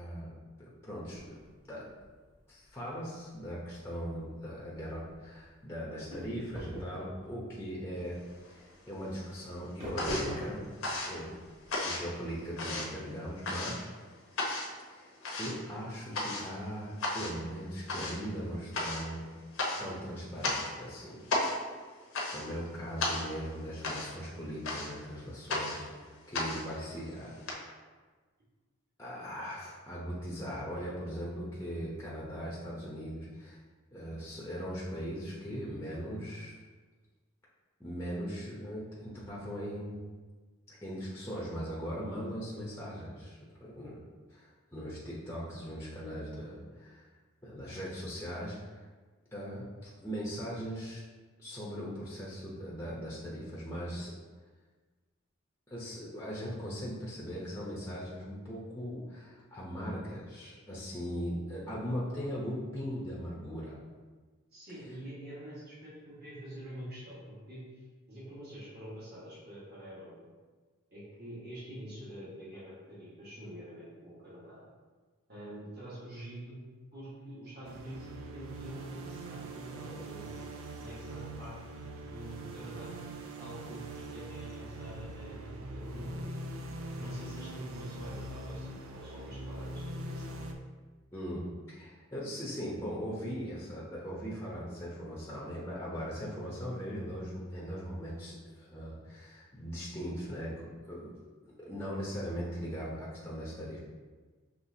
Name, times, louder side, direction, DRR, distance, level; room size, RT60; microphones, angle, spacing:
voice 1, 0.0-1.4 1.7-1.8 2.5-8.2 8.5-10.6 11.0-11.3 11.8-13.8 14.9-19.3 19.8-21.2 21.6-21.7 22.3-25.9 26.3-27.3 29.0-33.6 33.9-36.6 37.8-40.0 40.7-44.0 44.3-47.0 47.4-48.6 49.3-51.0 51.4-54.1 55.7-63.8 91.1-101.1 101.4-103.8, equal, 10° left, -6 dB, 0.7 m, -39 dB
sound 1, 1.1-12.5, equal, 30° right, 1.3 m, -43 dB
sound 2, 8.2-9.0 9.3-27.5, left 2 dB, 70° left, 0.9 m, -36 dB
voice 2, 64.5-70.3 70.9-74.6 75.3-76.6 76.9-78.1 78.3-80.4 80.8-82.9 83.4-86.3 86.9-90.4, right 1 dB, 45° right, -10 dB, 1.4 m, -46 dB
sound 3, 77.6-90.5, right 1 dB, 80° right, 0.5 m, -42 dB
5.8 x 3.2 x 2.7 m, 1.4 s
head